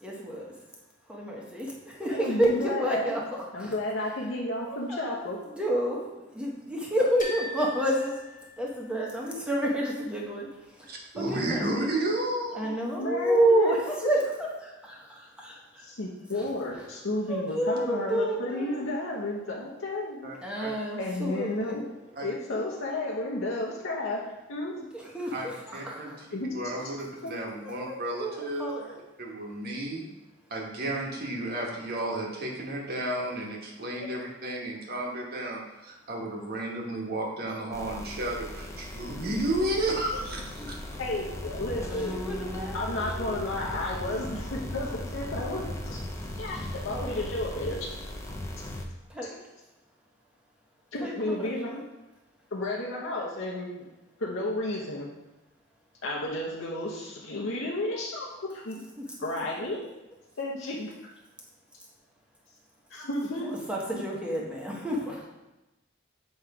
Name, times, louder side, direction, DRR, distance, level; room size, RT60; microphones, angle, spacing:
voice 1, 0.0-0.5 1.1-3.7 4.7-5.0 5.4-15.9 16.3-16.9 17.3-18.8 20.4-21.8 22.2-22.8 24.7-26.3 27.6-29.0 40.6-40.7 41.9-43.5 49.1-49.4 51.0-51.8 59.0-59.1 59.4-59.5 63.4-65.3, right 1 dB, 5° right, -3 dB, 1.2 m, -30 dB
voice 2, 2.1-3.1 3.5-5.4 12.9-13.7 15.8-20.3 21.0-21.8 22.2-24.7 26.3-26.6 27.2-27.3 34.0-34.1 40.1-40.2 41.0-42.2 42.7-46.0 46.4-47.9 50.9-51.8 52.5-53.9 54.2-55.1 56.0-58.8 59.2-59.8 60.4-61.1 62.9-63.5 63.9-64.0, left 1 dB, 90° left, -4 dB, 0.9 m, -32 dB
sound 1, 7.2-9.1, left 1 dB, 45° left, 1.3 m, -41 dB
voice 3, 10.9-12.8 20.2-20.7 22.2-22.3 25.3-26.1 26.5-28.7 29.2-30.1 30.5-40.4 40.7-40.8, right 1 dB, 55° right, -1 dB, 1.3 m, -32 dB
sound 2, 37.7-48.9, left 1 dB, 15° left, 0.6 m, -37 dB
7.5 x 3.2 x 4.8 m, 1.0 s
head